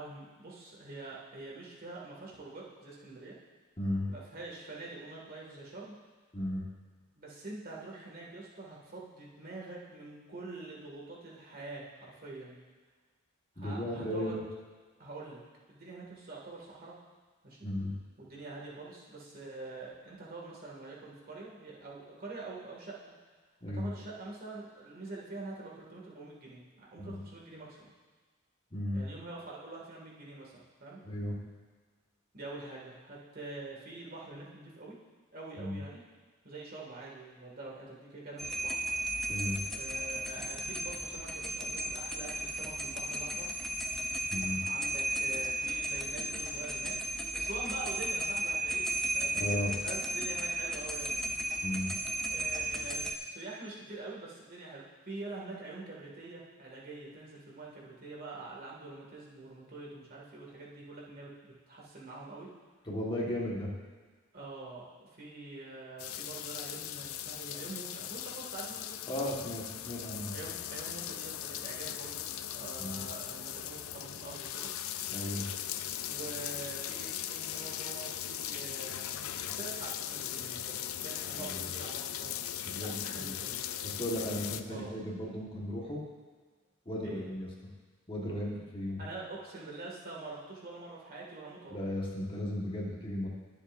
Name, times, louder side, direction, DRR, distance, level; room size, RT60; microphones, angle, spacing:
voice 1, 0.0-3.4 4.1-5.9 7.1-12.6 13.6-14.4 15.0-15.4 15.7-17.0 17.4-17.6 18.2-23.1 23.7-26.6 26.9-27.9 28.9-31.0 32.3-35.0 35.3-36.0 36.4-38.8 39.8-43.5 44.7-46.9 47.3-51.2 52.3-62.5 64.3-69.2 70.3-72.2 72.5-74.7 76.0-79.1 79.5-83.6 84.7-85.0 87.0-87.3 89.0-91.8, right 2 dB, 45° right, -3 dB, 2.2 m, -45 dB
voice 2, 3.8-4.1 6.3-6.7 13.6-14.4 17.6-17.9 23.6-23.9 27.0-27.2 28.7-29.0 31.0-31.4 35.6-35.8 39.3-39.6 44.3-44.6 49.3-49.7 51.6-51.9 62.8-63.7 69.1-70.3 72.8-73.1 75.1-75.5 81.4-81.8 82.7-83.3 83.8-86.0 86.8-87.7 88.1-89.0 91.7-93.3, left 1 dB, 25° left, -3 dB, 1.6 m, -35 dB
sound 1, 38.4-53.2, right 1 dB, ahead, 0.7 m, -34 dB
sound 2, 66.0-84.6, left 11 dB, 90° left, 0.5 m, -39 dB
21.0 x 7.2 x 2.6 m, 1.4 s
head